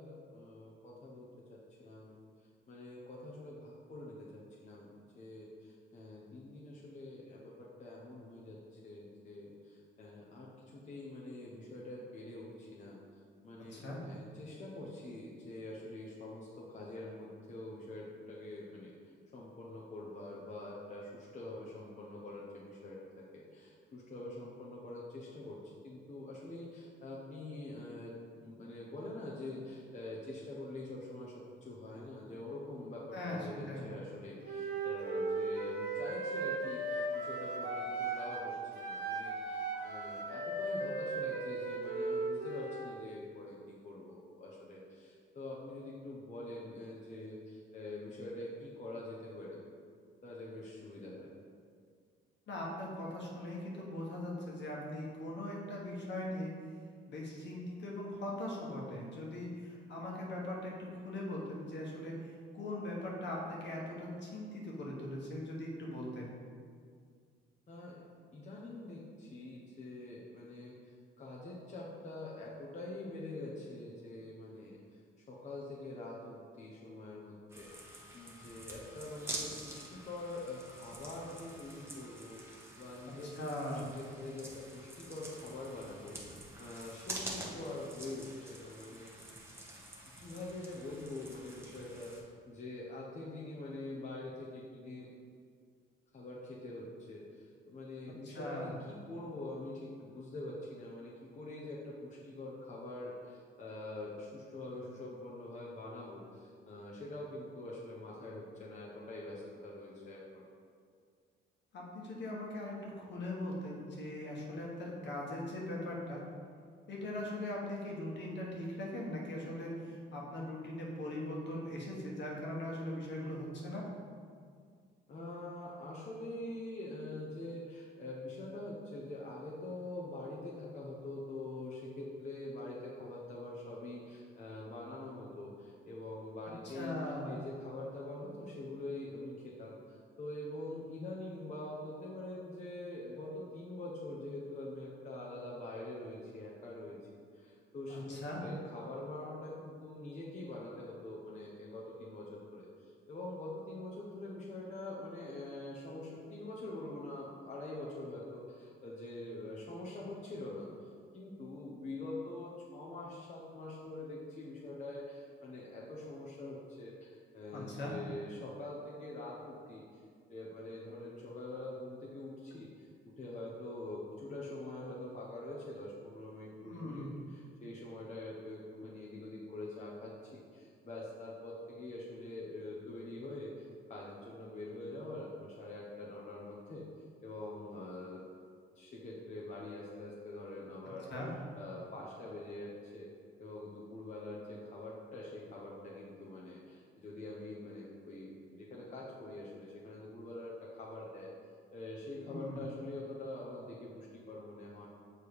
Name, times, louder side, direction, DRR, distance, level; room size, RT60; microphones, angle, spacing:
voice 1, 0.0-2.2 2.7-4.9 5.2-13.0 13.4-18.9 19.3-23.0 23.3-25.6 25.8-28.1 28.4-49.6 50.2-51.3 67.7-68.0 68.3-70.8 71.2-74.8 75.3-77.7 78.1-89.3 90.2-95.1 96.1-110.5 125.1-137.0 137.2-147.0 147.3-160.7 161.1-170.0 170.3-186.8 187.2-188.2 188.7-191.1 191.6-193.1 193.4-201.3 201.7-204.9, left 2 dB, 35° left, -5 dB, 0.9 m, -45 dB
voice 2, 13.7-14.0 33.1-33.4 33.6-33.9 52.5-56.5 57.1-62.3 62.5-66.3 83.2-83.9 98.2-98.7 111.7-116.2 116.9-123.9 136.7-137.3 147.9-148.4 167.5-167.9 176.6-177.1 191.1-191.3 202.2-202.6, left 1 dB, 65° left, -3 dB, 1.5 m, -40 dB
Wind instrument woodwind instrument, 34.4-38.5 38.7-42.9, right 2 dB, 55° right, 1.2 m, -37 dB
sound 1, 77.5-92.2, right 1 dB, 10° right, 1.1 m, -47 dB
6.9 x 3.4 x 4.7 m, 2.1 s
cardioid pair, 90°, 20 cm